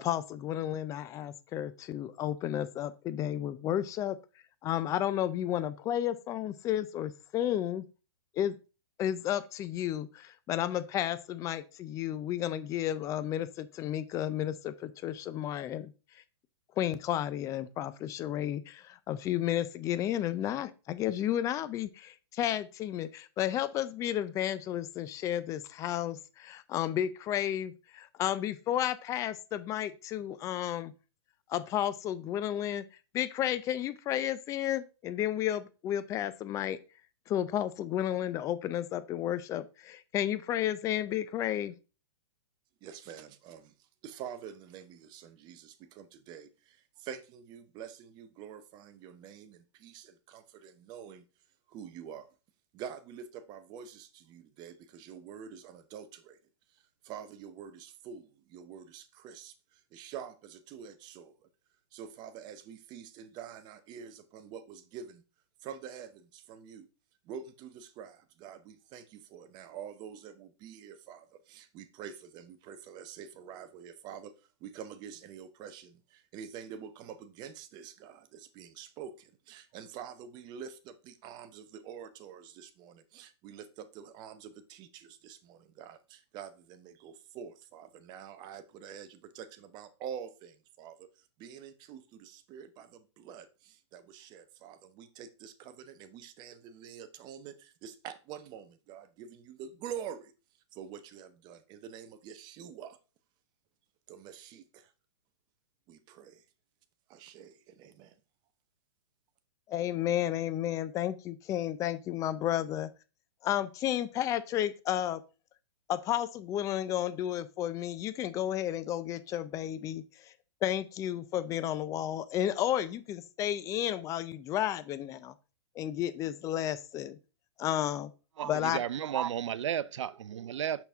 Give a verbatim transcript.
Apostle Gwendolyn, I asked her to open us up today with worship. Um, I don't know if you want to play a song, sis, or sing. It, it's up to you. But I'm going to pass the mic to you. We're going to give uh, Minister Tamika, Minister Patricia Martin, Queen Claudia, and Prophet Sheree a few minutes to get in. If not, I guess you and I'll be tag teaming. But help us be an evangelist and share this house. Um, Big Crave. Um, before I pass the mic to um, Apostle Gwendolyn, Big Crave, can you pray us in? And then we'll we'll pass the mic to Apostle Gwendolyn to open us up in worship. Can you pray us in, Big Crave? Yes, ma'am. Um, the Father, in the name of your Son, Jesus, we come today thanking you, blessing you, glorifying your name in peace and comfort and knowing who you are. God, we lift up our voices to you today because your word is unadulterated. Father, your word is full. Your word is crisp, as sharp as a two-edged sword. So, Father, as we feast and dine our ears upon what was given from the heavens, from you, written through the scribes, God, we thank you for it. Now, all those that will be here, Father, we pray for them. We pray for their safe arrival here. Father, we come against any oppression, anything that will come up against this, God, that's being spoken. And Father, we lift up the arms of the orators this morning. We lift up the arms of the teachers this morning, God. God, that they may go forth, Father. Now I put a hedge of protection about all things, Father, being in truth through the Spirit by the blood that was shed, Father. We take this covenant and we stand in the atonement, this at one moment, God, giving you the glory for what you have done. In the name of Yeshua, the Mashiach, we pray. Ashe and amen. Amen, amen. Thank you, King. Thank you, my brother. Um, King Patrick, uh, Apostle Gwendolyn gonna do it for me. You can go ahead and go get your baby. Thank you for being on the wall. And or you can stay in while you driving now and get this lesson. Um, Uh, but You I gotta remember I'm on my laptop. I'm on my laptop.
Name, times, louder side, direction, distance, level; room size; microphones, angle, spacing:
voice 1, 0.0-4.2 4.6-7.8 8.4-8.6 9.0-15.9 16.8-30.9 31.5-32.8 33.1-36.8 37.3-41.7 109.7-112.9 113.4-115.2 115.9-120.3 120.6-125.3 125.8-127.2 127.6-128.1 128.4-128.8, left 11 dB, 20° left, 0.4 m, -32 dB
voice 2, 42.8-51.3 51.7-52.3 52.7-56.4 56.7-61.5 61.9-65.2 65.6-66.9 67.2-100.3 100.7-103.0 104.1-104.9 105.9-106.4 107.1-108.2, right 8 dB, 30° right, 0.7 m, -47 dB
voice 3, 128.4-130.8, right 10 dB, 80° right, 0.5 m, -33 dB
5.9 x 5.8 x 3.5 m
hypercardioid pair, 140°, 15 cm